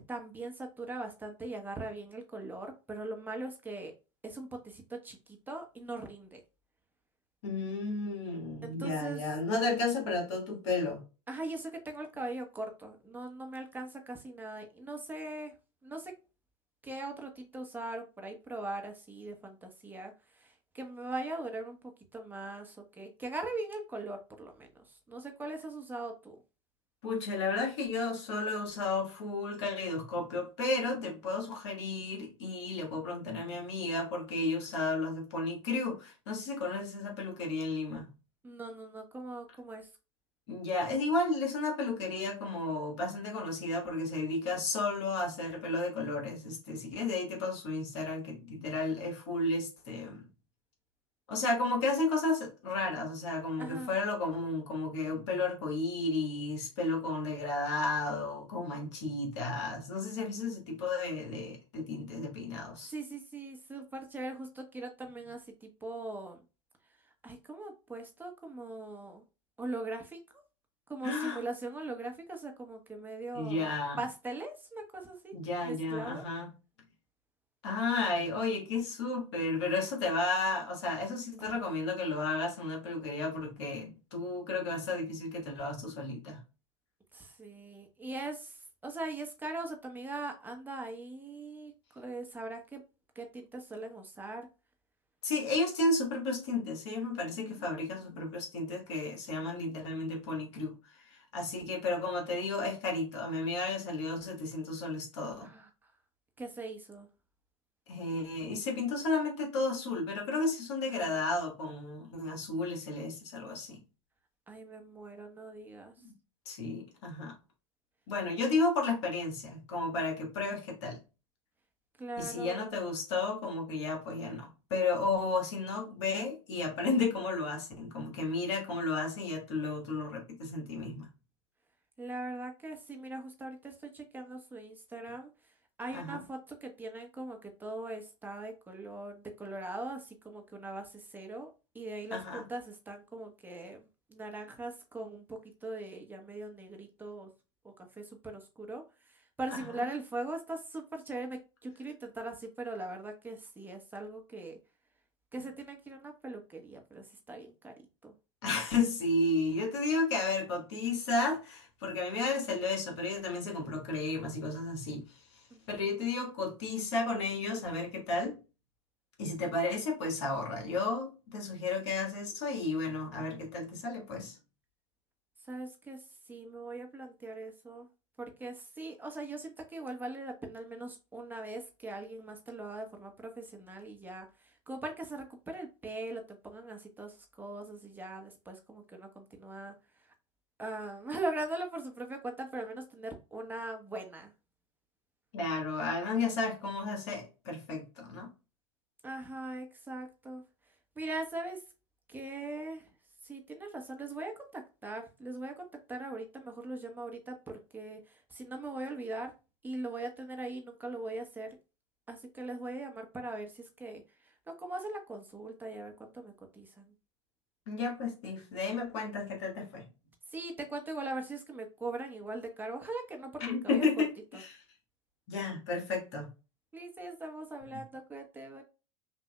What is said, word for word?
también satura bastante y agarra bien el color, pero lo malo es que es un potecito chiquito y no rinde. Mm, ya, ya. Entonces, No te alcanza para todo tu pelo. ajá, yo sé que tengo el cabello corto, no, no me alcanza casi nada y no sé, no sé qué otro tinte usar o por ahí probar así de fantasía, que me vaya a durar un poquito más o que, que agarre bien el color por lo menos. No sé cuáles has usado tú. Pucha, la verdad es que yo solo he usado full caleidoscopio, pero te puedo sugerir y le puedo preguntar a mi amiga porque ella usaba los de Pony Crew. No sé si conoces esa peluquería en Lima. No, no, no, ¿cómo, cómo es? Ya, es igual, es una peluquería como bastante conocida porque se dedica solo a hacer pelo de colores. Este, si quieres, de ahí te paso su Instagram, que literal es full, este, o sea, como que hacen cosas raras, o sea, como que Ajá. fuera lo común, como que un pelo arcoíris, pelo con degradado, con manchitas. No sé si has visto ese tipo de, de, de tintes de peinados. Sí, sí, sí, súper chévere. Justo quiero también así tipo, ay, como puesto como holográfico, como simulación holográfica, o sea, como que medio Ya, pasteles, una cosa así, ya, ya, mezclado. ajá. Ay, oye, qué súper, pero eso te va, o sea, eso sí te recomiendo que lo hagas en una peluquería porque tú creo que va a ser difícil que te lo hagas tú solita. Sí, y es, o sea, y es caro, o sea, tu amiga anda ahí, pues, sabrá qué, qué tintes suelen usar. Sí, ellos tienen sus propios tintes. Ellos me parece que fabrican sus propios tintes que se llaman literalmente Pony Crew. Así que, pero como te digo, es carito. A mi amiga le salió setecientos soles todo. ¿Qué se hizo? Eh, y se pintó solamente todo azul, pero creo que sí es un degradado con azules, celestes, algo así. Ay, me muero, no digas. Sí, ajá. Bueno, yo digo por la experiencia, como para que pruebes qué tal. Y si ya no te Claro. gustó, como que ya, pues ya no. Pero, o si no, ve y aprende cómo lo hacen. Como que mira cómo lo hacen y ya tú luego tú lo repites en ti misma. La verdad que sí, mira, justo ahorita estoy chequeando su Instagram. Hay una Ajá. foto que tiene como que todo está de color, de colorado, así como que una base cero, y de ahí las Ajá. puntas están como que naranjas con un poquito de ya medio negrito o, o café súper oscuro. Para simular Ajá. el fuego está súper chévere. me- yo quiero intentar así, pero la verdad que sí, es algo que, que se tiene que ir a una peluquería, pero sí está bien carito. Sí, yo te digo que, a ver, cotiza, porque a mi amiga le salió eso, pero ella también se compró cremas y cosas así. Pero yo te digo, cotiza con ellos a ver qué tal. Y si te parece, pues ahorra. Yo te sugiero que hagas eso y bueno, a ver qué tal te sale, pues. Sabes que sí, me voy a plantear eso, porque sí, o sea, yo siento que igual vale la pena al menos una vez que alguien más te lo haga de forma profesional y ya, como para que se recupere el pelo, te pongan así todas sus cosas y ya después como que uno continúa ah, lográndolo por su propia cuenta, pero al menos tener una buena. Claro, además ya sabes cómo se hace perfecto, ¿no? Ajá, exacto. Mira, ¿sabes qué? Sí, tienes razón, les voy a contactar, les voy a contactar ahorita, mejor los llamo ahorita porque si no me voy a olvidar y lo voy a tener ahí, nunca lo voy a hacer. Así que les voy a llamar para ver si es que, no, cómo hacen la consulta y a ver cuánto me cotizan. Ya pues, Steve, de ahí me cuentas qué tal te fue. Sí, te cuento igual a ver si es que me cobran igual de caro. Ojalá que no porque mi cabello es cortito. Ya, perfecto. Listo, ya estamos hablando, cuídate, bye.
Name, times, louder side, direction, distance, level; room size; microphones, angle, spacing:
voice 1, 0.0-3.9 4.2-6.4 8.6-9.2 11.3-15.5 15.8-16.1 16.8-21.8 22.1-26.4 38.4-39.9 44.5-44.6 53.6-53.9 62.8-66.4 67.2-69.2 69.6-70.2 70.9-73.7 74.0-75.3 75.6-76.2 81.4-81.6 87.1-92.8 93.1-94.5 97.6-97.7 105.4-105.7 106.4-107.1 110.8-111.2 114.5-115.9 122.0-122.7 132.0-135.3 135.8-147.3 147.6-154.6 155.3-157.7 158.0-158.1 165.5-165.9 175.5-177.9 178.2-189.7 190.6-194.3 199.0-200.4 201.0-201.6 202.1-202.9 203.2-209.3 209.6-211.5 212.1-214.3 214.6-216.9 220.3-223.9 226.7-228.6, right 2 dB, 10° right, 1.1 m, -41 dB
voice 2, 7.4-11.0 27.0-38.1 40.5-50.3 51.3-62.9 71.0-71.4 73.3-74.0 75.3-76.5 77.6-86.4 95.2-105.5 107.9-113.8 116.0-116.1 116.4-117.3 118.1-121.0 122.2-131.1 135.9-136.2 142.1-142.5 149.6-149.8 158.4-165.2 165.7-168.4 169.2-174.4 195.3-198.3 217.7-219.8 223.4-224.6 225.3-226.3, left 3 dB, 65° left, 1.5 m, -33 dB
5.6 x 2.7 x 2.3 m
figure-of-eight pair, 80°, 15 cm